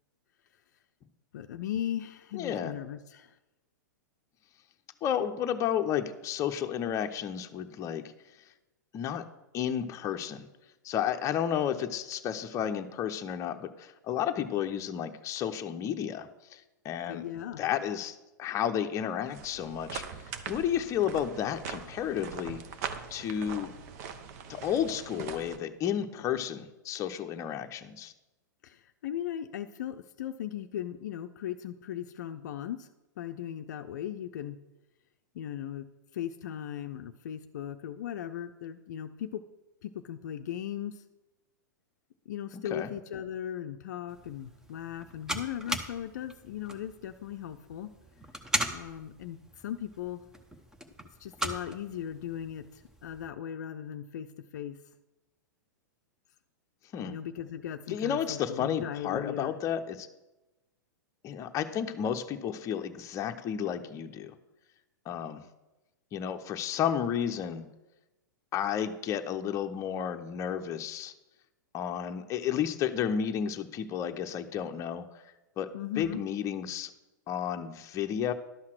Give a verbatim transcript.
But uh, me, it makes me Yeah. nervous. Well, what about like social interactions with like not in person? So I, I don't know if it's specifying in person or not, but a lot of people are using like social media and Yeah. that is how they interact so much. What do you feel about that comparatively to the old school way, the in-person social interactions? I mean, I, I feel, still think you can, you know, create some pretty strong bonds by doing it that way. You can, you know, FaceTime or Facebook or whatever. There, you know, people people can play games, you know, still with Okay. each other and talk and laugh and whatever. So it does, you know, it is definitely helpful. Um, and some people, it's just a lot easier doing it uh, that way rather than face to face. Hmm. You know, because they've got some You kind know of what's the social funny part anxiety about or that? It's, you know, I think most people feel exactly like you do. Um, you know, for some reason, I get a little more nervous on a- at least their, their meetings with people I guess I don't know, but big hmm meetings on video.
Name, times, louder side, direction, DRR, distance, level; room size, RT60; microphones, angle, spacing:
voice 1, 1.3-3.4 17.1-17.6 28.6-32.9 33.2-34.6 35.3-35.9 36.1-39.4 39.8-41.0 42.3-47.9 48.7-50.2 51.2-54.3 54.5-54.8 57.0-59.5 75.7-76.2, left 10 dB, 60° left, 8 dB, 0.5 m, -38 dB
voice 2, 2.3-2.7 5.0-8.1 8.9-9.2 9.5-10.5 10.8-16.6 16.8-17.2 17.6-20.0 20.5-22.6 23.1-23.7 24.5-28.1 42.7-42.9 56.9-57.1 57.9-60.1 61.2-64.3 65.1-65.4 66.1-67.7 68.5-71.1 71.7-75.1 75.6-75.7 76.0-76.9 77.3-78.3, left 9 dB, 30° left, 7 dB, 0.8 m, -32 dB
sound 1, 19.3-25.6, right 7 dB, 50° right, 0.9 m, -41 dB
sound 2, 44.1-53.3, right 1 dB, 5° right, 0.9 m, -39 dB
12.0 x 5.7 x 6.2 m, 1.0 s
hypercardioid pair, 105°, 10 cm